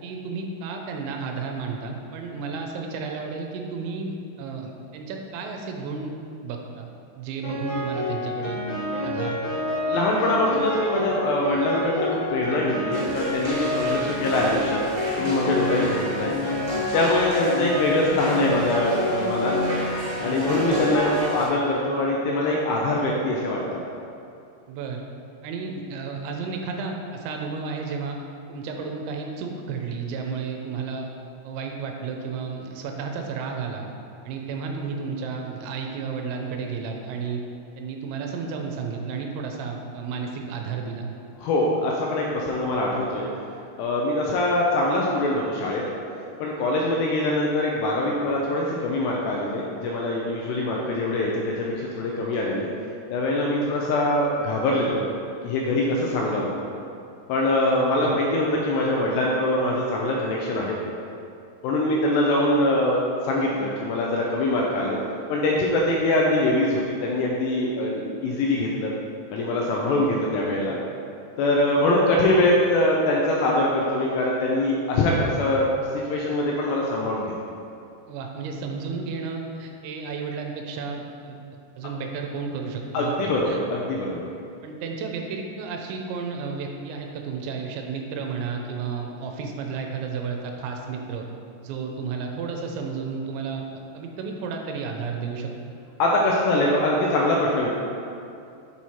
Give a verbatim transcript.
की तुम्ही का त्यांना आधार मानता? पण मला असं विचारायला आवडेल, की तुम्ही अ, त्यांच्यात काय असे गुण बघता, जे बघून तुम्हाला त्यांच्याकडे आधार लहानपणापासूनच मी माझ्या अ, वडिलांकडनं खूप प्रेरणा घेतली आहे. कारण त्यांनी जो संघर्ष केला आहे आयुष्यात, तो मी माझ्या डोळ्याने बघितला आहे. त्यामुळे त्यांचं एक वेगळं स्थान आहे माझ्या अ, मनात आणि म्हणून मी त्यांना खूप आदर करतो आणि ते मला एक आधार व्यक्ती असे वाटतात. बरं. आणि अ, अजून एखादा असा अनुभव आहे जेव्हा तुमच्याकडून काही चूक घडली, ज्यामुळे तुम्हाला वाईट वाटलं किंवा स्वतःचाच राग आला आणि तेव्हा तुम्ही तुमच्या आई किंवा वडिलांकडे गेलात आणि त्यांनी तुम्हाला समजावून सांगितलं आणि थोडासा अ, मानसिक आधार दिला? हो, असा पण एक प्रसंग मला आठवतोय. अ, मी तसा चांगला स्टुडंट होतो शाळेत. पण कॉलेजमध्ये गेल्यानंतर एक बारावीत मला थोडेसे कमी मार्क आलेले. जे मला युज्युअली मार्क जेवढे यायचे त्याच्यापेक्षा थोडे कमी आलेले. त्यावेळेला मी थोडासा घाबरलेलो, की हे घरी कसं सांगावं? पण अ, मला बरं. माहिती होतं, की माझ्या वडिलांबरोबर माझं चांगलं कनेक्शन आहे. म्हणून मी त्यांना जाऊन अ, सांगितलं, की मला जरा कमी मार्क आले. पण त्यांची प्रतिक्रिया अगदी वेगळीच होती. त्यांनी अगदी अ, इझिली घेतलं आणि मला सांभाळून घेतलं त्यावेळेला. तर अ, म्हणून कठीण वेळेत अ, त्यांचाच आदर करतो मी कारण त्यांनी अशा क सिच्युएशनमध्ये पण मला सांभाळून घेतलं. वाह! म्हणजे समजून घेणं हे आई-वडिलांपेक्षा अ, अ, अजून बेटर कोण करू शकतं ना? अगदी बरोबर, अगदी बरोबर. पण त्यांच्या व्यतिरिक्त अशी कोण अ, व्यक्ती आहेत का तुमच्या आयुष्यात मित्र म्हणा किंवा ऑफिसमधला एखादा जवळचा खास मित्र, जो तुम्हाला थोडंसं समजून तुम्हाला अ, कमीत कमी थोडा तरी आधार देऊ शकतो? आता कसं झालंय, अगदी चांगला प्रश्न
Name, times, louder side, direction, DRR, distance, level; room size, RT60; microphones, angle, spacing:
voice 1, 0.0-6.1 6.4-6.9 7.1-8.6 9.0-9.4 24.7-25.0 25.4-28.2 28.5-31.1 31.4-33.9 34.2-37.4 37.8-41.1 58.0-58.1 78.1-81.4 81.8-83.6 84.6-91.3 91.6-93.7 93.9-95.5, right 5 dB, 80° right, 2 dB, 2.8 m, -32 dB
Piano, 7.4-21.8, left 1 dB, 60° left, 2.2 m, -28 dB
voice 2, 9.9-14.8 15.2-16.3 16.9-19.5 20.2-23.6 41.4-43.3 43.8-45.8 46.4-52.7 53.1-55.0 55.4-56.5 57.3-60.8 61.6-65.0 65.3-68.9 69.3-70.8 71.4-75.7 76.1-77.3 82.9-84.2 96.0-97.7, left 1 dB, 80° left, -2 dB, 2.5 m, -23 dB
sound 1, 12.9-21.5, right 1 dB, 60° right, 2.7 m, -38 dB
7.0 x 4.6 x 4.3 m, 2.5 s
omnidirectional pair, 5.3 m